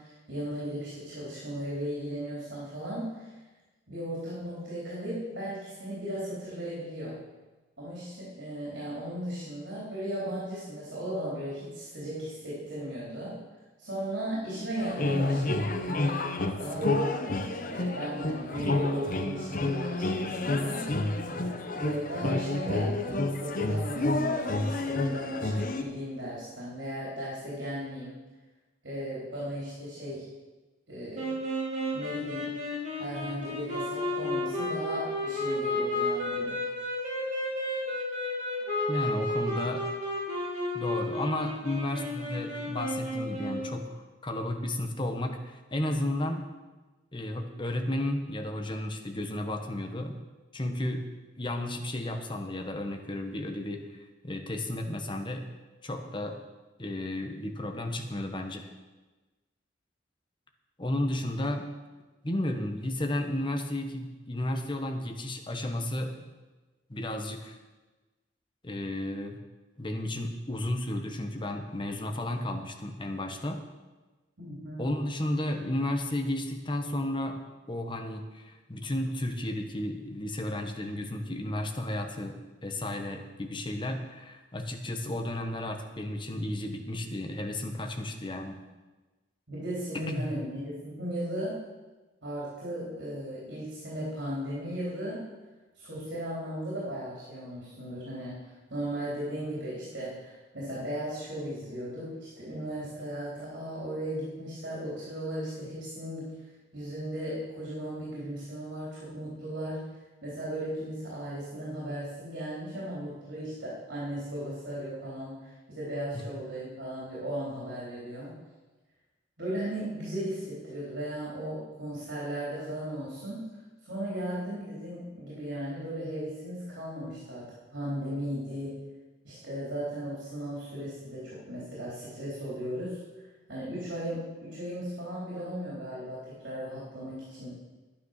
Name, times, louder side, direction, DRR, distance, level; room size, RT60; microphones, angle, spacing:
voice 1, 0.0-3.3 3.9-7.2 7.8-13.4 13.8-16.3 16.6-17.2 17.7-20.9 21.7-28.2 28.8-30.3 30.9-31.4 31.9-32.5 33.0-36.6 74.4-74.9 89.5-91.6 92.2-95.3 95.8-106.5 106.7-109.9 110.2-118.4 119.4-123.5 123.8-128.9 129.2-133.0 133.5-137.5, equal, 70° right, -6 dB, 3.8 m, -36 dB
sound 1, 14.8-25.8, left 2 dB, 45° left, 1.0 m, -29 dB
sound 2, 31.1-43.8, left 1 dB, 45° right, 4.3 m, -32 dB
voice 2, 38.9-39.8 40.7-46.4 47.1-50.1 50.5-51.0 51.4-53.8 54.2-55.5 55.8-56.4 56.8-58.7 60.8-61.7 62.2-66.2 66.9-67.6 68.6-69.4 69.8-73.6 74.8-77.4 77.7-82.3 82.6-88.6 90.1-90.3 116.1-116.2, left 1 dB, 25° left, 4 dB, 1.2 m, -33 dB
10.5 x 9.7 x 6.6 m, 1.2 s
head